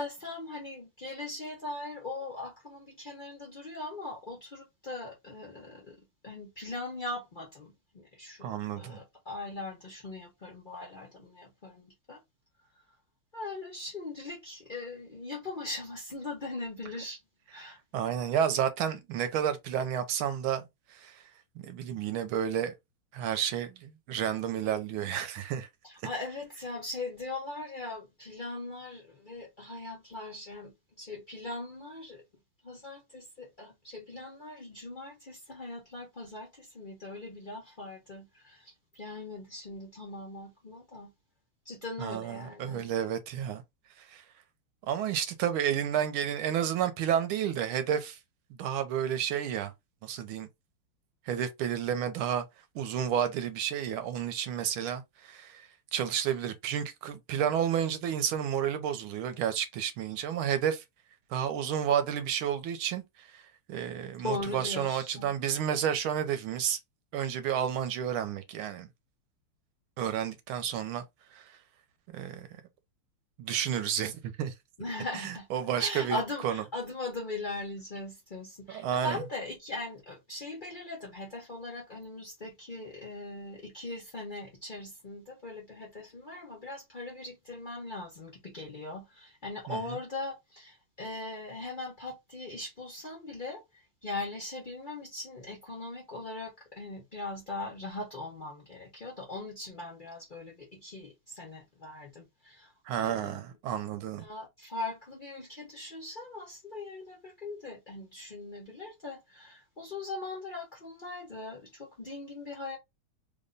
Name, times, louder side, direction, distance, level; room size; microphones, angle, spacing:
voice 1, 0.0-6.0 6.2-8.5 8.8-12.2 13.3-17.2 17.5-17.8 25.8-32.2 32.6-41.1 41.6-42.9 64.2-65.3 74.8-75.5 75.8-102.7 103.0-103.5 104.2-112.8, left 2 dB, 70° left, 0.4 m, -40 dB
voice 2, 8.4-9.0 17.9-20.6 20.9-21.2 21.6-22.7 23.1-25.7 42.0-43.6 44.0-44.2 44.9-48.2 48.6-49.7 50.0-50.5 51.3-52.4 52.7-60.8 61.3-63.4 63.7-66.8 67.1-68.9 70.0-71.0 71.3-71.6 72.1-72.5 73.4-74.5 75.2-76.6 78.7-79.2 89.7-90.0 102.9-104.3, right 9 dB, 75° right, 1.4 m, -31 dB
3.6 x 2.1 x 3.8 m
omnidirectional pair, 2.4 m